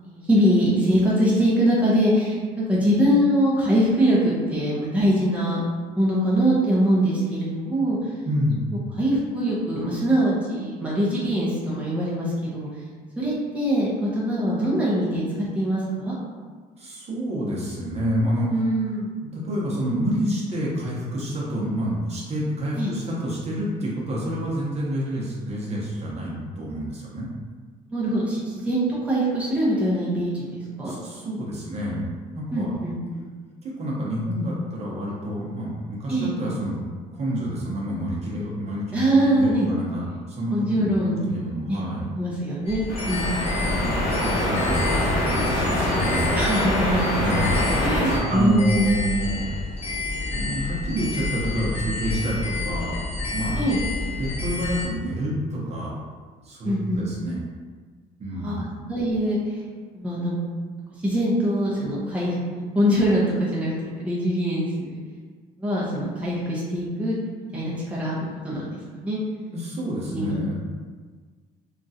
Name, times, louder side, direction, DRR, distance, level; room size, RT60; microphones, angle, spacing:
voice 1, 0.1-5.6 5.9-8.0 8.7-12.7 13.2-15.2 15.5-16.1 18.5-19.2 22.8-22.9 27.9-30.9 32.5-33.2 36.1-36.3 38.9-39.8 40.5-41.8 42.1-43.5 46.3-47.2 47.8-49.2 53.6-53.8 56.7-57.1 58.4-59.4 59.9-60.4 61.0-65.0 65.6-67.2 67.5-68.2 68.4-69.2 70.1-70.4, equal, 5° right, -7 dB, 0.7 m, -23 dB
voice 2, 8.2-8.7 16.8-18.6 19.3-27.3 30.8-32.1 32.3-32.7 33.8-36.8 37.1-42.1 43.6-46.5 47.1-47.9 48.2-49.4 50.2-53.0 53.3-53.6 54.2-56.0 56.4-57.4 58.2-58.8 69.5-70.6, equal, 40° right, -5 dB, 0.8 m, -28 dB
sound 1, 42.7-54.9, left 2 dB, 35° left, 0.9 m, -29 dB
sound 2, 42.9-48.2, left 1 dB, 85° left, 0.9 m, -24 dB
2.9 x 2.4 x 2.7 m, 1.5 s
cardioid pair, 110°, 17 cm